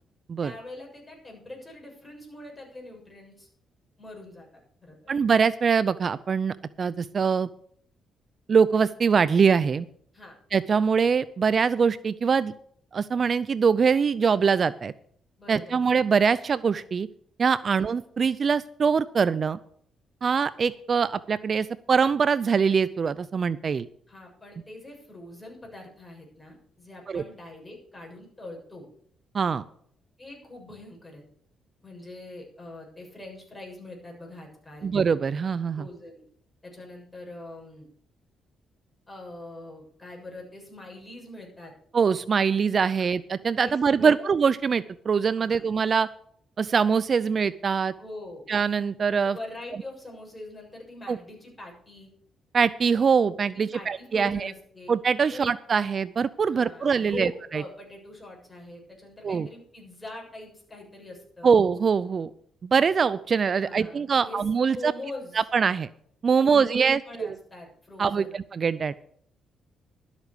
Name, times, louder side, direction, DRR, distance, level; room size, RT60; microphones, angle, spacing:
voice 1, 0.4-3.5 4.0-5.0 10.1-10.4 15.4-15.8 17.7-17.9 24.1-28.9 30.2-31.2 31.8-34.9 35.7-36.2 36.6-37.9 39.1-41.7 43.0-43.1 43.6-44.3 45.4-45.6 48.0-48.5 49.2-52.1 53.5-54.9 55.3-55.5 56.5-61.6 63.6-65.5 66.4-68.3, left 2 dB, 15° left, 0 dB, 7.0 m, -43 dB
voice 2, 5.1-7.5 8.5-9.9 10.5-12.5 12.9-14.9 15.5-17.1 17.4-19.6 20.2-23.9 27.1-27.2 29.3-29.6 34.8-35.8 41.9-46.1 46.6-47.9 48.5-49.4 51.1-51.2 52.5-54.5 54.9-57.6 59.2-59.5 61.4-62.3 62.6-64.9 65.5-65.9 66.2-67.3 68.0-68.9, right 6 dB, 45° right, 17 dB, 0.5 m, -23 dB
12.5 x 8.2 x 6.8 m, 0.63 s
cardioid pair, 85°, 0 cm